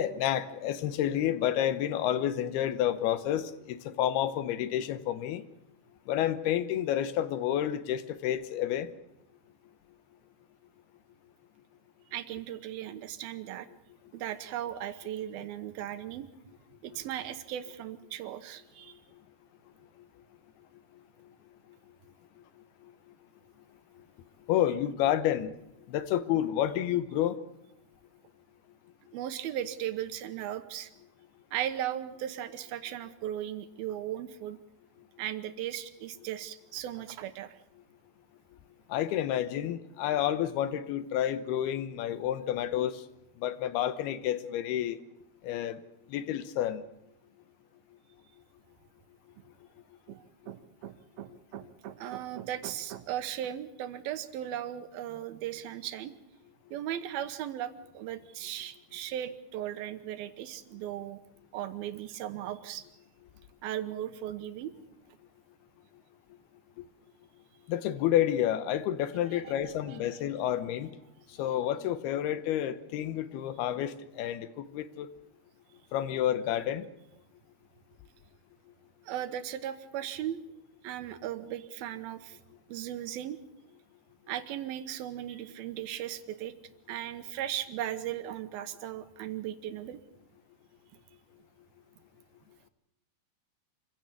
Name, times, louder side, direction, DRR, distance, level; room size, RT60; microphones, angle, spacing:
voice 1, 0.0-5.4 6.1-8.9 24.5-25.5 25.9-27.4 38.9-42.9 43.4-45.0 45.4-45.8 46.1-46.8 67.7-70.9 71.4-75.1 75.9-76.9, left 11 dB, 85° left, 13 dB, 3.0 m, -29 dB
voice 2, 12.1-13.7 14.1-16.3 16.8-19.0 29.1-30.9 31.5-34.6 35.2-37.6 50.1-56.1 56.7-61.2 61.5-62.8 63.6-64.7 69.3-69.6 69.9-70.0 79.0-80.4 80.8-82.4 82.7-83.4 84.3-86.5 86.9-90.0, right 11 dB, 80° right, 11 dB, 2.9 m, -37 dB
26.0 x 16.0 x 8.5 m, 0.83 s
omnidirectional pair, 4.4 m